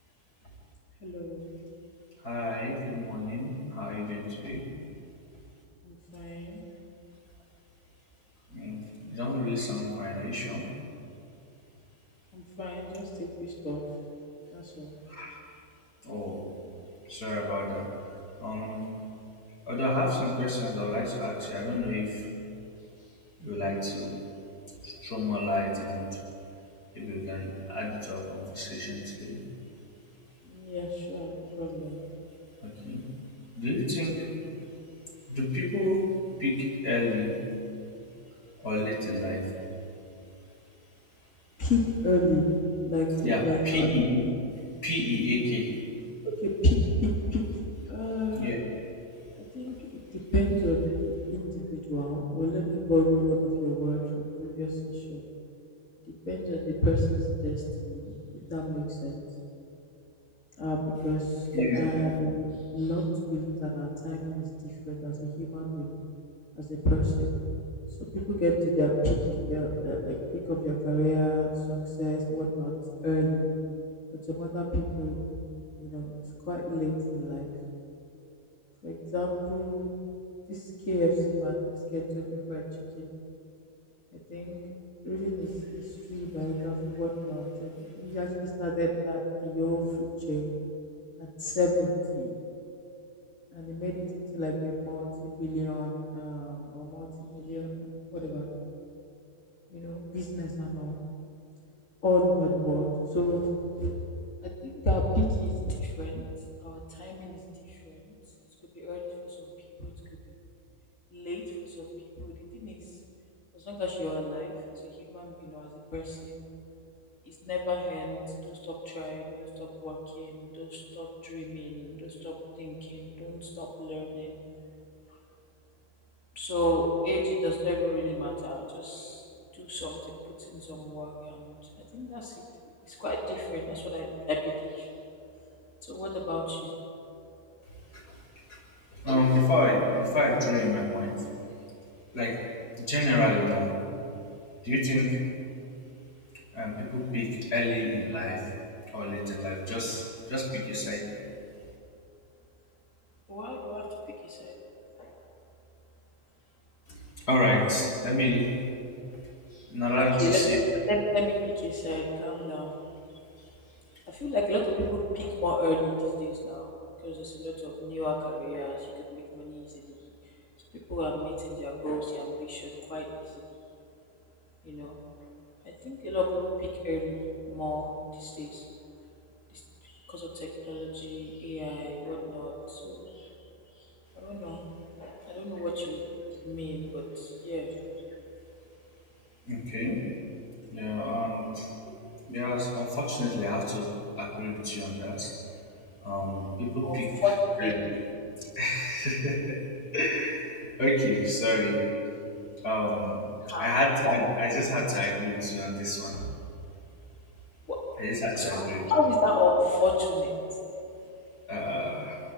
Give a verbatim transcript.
Hi, good morning. How are you doing today? I'm fine. Mm, you don't really sound fine. Are you sure? I'm fine. Just a pissed off. That's all. Oh, sorry about that. Um, although I have some questions I'd like to ask you. I don't know if you would like to throw more light and if you can add it to our conversation today. Yeah, sure. No problem. Okay. Do you think do people peak early or late in life? Peak early. Like, Yeah, like, P uh, E, P E A K. okay, peak, peak, peak. Uh, Yeah. I think it depends on the individual. Well, let me borrow one of your words from the previous session. Depends on the person's destiny, if that makes sense. Uh, because Yeah. I love to believe that our timing is different as a human being, as a person. So people get to their peak, their, their like peak of their career, success, whatnot, early. But some other people, you know, it's quite late in life. For example, this K F C man, this Kentucky Fried Chicken, I think reading his history, biography, whatnot, I think he actually started that the whole food chain at seventy, and he made it into like a multi-billion um, or multi-million, whatever, you know, business and all, all over the world. So I think our peak is different, our timing is different. It could be early for some people, it could be late for some people. The thing is, as long as you're alive as a human being or as a person, it's never ends. Don't stop trying, don't stop working, don't stop dreaming, don't stop thinking, don't stop learning. So age does never really matter. Just do something, put in some work, and I think that's it. It's quite different. That's what I, I believe. So what about you? Um, before I before I throw in my point, like generally now, do you think um, people peak early in life or late in life? Just just pick a side. Why do I have to pick a side? All right, let me not like Okay, to let me say. let, me- let me pick a side. Calm down. I feel like a lot of people pick more early these days now because there's a lot of newer careers. You can make money easily. So people are meeting their goals, their ambition quite easily. You know, I think a lot of people pick early more these days this- because of technology, A I, whatnot. So I don't know. I don't know what you mean, but yeah. Okay. Yeah. Um. Yes. Unfortunately, I have to agree with you on that. Um. People peak early. Unfortunately, Okay. Sorry. Um. I had. To, I, I just had to agree with you on this one. what? I just had to So agree. how is that unfortunate?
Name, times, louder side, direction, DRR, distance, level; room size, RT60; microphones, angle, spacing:
voice 1, 1.0-1.6 5.8-6.6 12.3-13.8 14.5-14.9 30.4-32.0 41.6-42.5 42.8-43.9 46.2-47.4 47.9-48.6 49.5-55.3 56.1-59.2 60.6-61.5 61.7-65.9 66.6-67.3 68.0-69.2 69.5-70.2 70.5-72.7 73.0-73.5 74.3-75.2 75.8-76.1 76.5-77.5 78.8-79.9 80.5-82.6 82.9-83.0 84.3-84.6 85.0-90.5 91.2-92.3 93.5-97.9 98.1-98.5 99.7-101.0 102.0-103.5 103.8-103.9 104.4-106.2 106.6-107.4 107.7-108.1 108.7-109.4 109.8-109.9 111.1-111.8 112.2-112.8 113.5-116.5 117.3-124.3 126.4-129.3 129.5-131.5 131.9-132.4 132.8-134.9 135.9-136.7 153.3-153.9 154.2-154.5 155.0-155.2 159.5-159.7 160.0-162.7 163.4-163.5 164.1-166.7 167.0-170.0 170.7-173.4 174.6-175.0 175.6-177.2 177.5-178.7 179.5-183.3 183.7-183.9 184.2-184.6 185.0-186.0 186.4-187.8 196.8-198.0 203.4-203.7 207.7-207.8 208.3-210.3, left 1 dB, 55° left, -3 dB, 4.0 m, -31 dB
voice 2, 2.2-4.7 8.5-10.7 15.1-15.4 16.0-16.4 17.1-17.9 18.4-18.9 19.7-22.3 23.4-24.2 24.8-26.2 26.9-29.4 32.6-33.1 33.5-34.3 35.3-36.1 36.4-37.4 38.6-39.5 43.2-44.3 44.8-45.8 48.3-48.6 61.5-61.9 137.9-138.2 138.5-138.6 139.0-141.3 142.1-142.4 142.8-143.8 144.6-145.2 146.5-148.5 148.9-151.1 156.9-157.0 157.3-158.5 159.7-160.6 189.5-190.1 190.7-191.7 192.3-195.3 196.0-197.1 197.6-197.8 198.4-199.6 199.9-201.9 202.6-203.3 203.6-206.2 208.0-208.9 211.5-212.2, left 1 dB, 85° left, -1 dB, 7.1 m, -29 dB
27.5 x 22.5 x 9.3 m, 2.7 s
omnidirectional pair, 1.6 m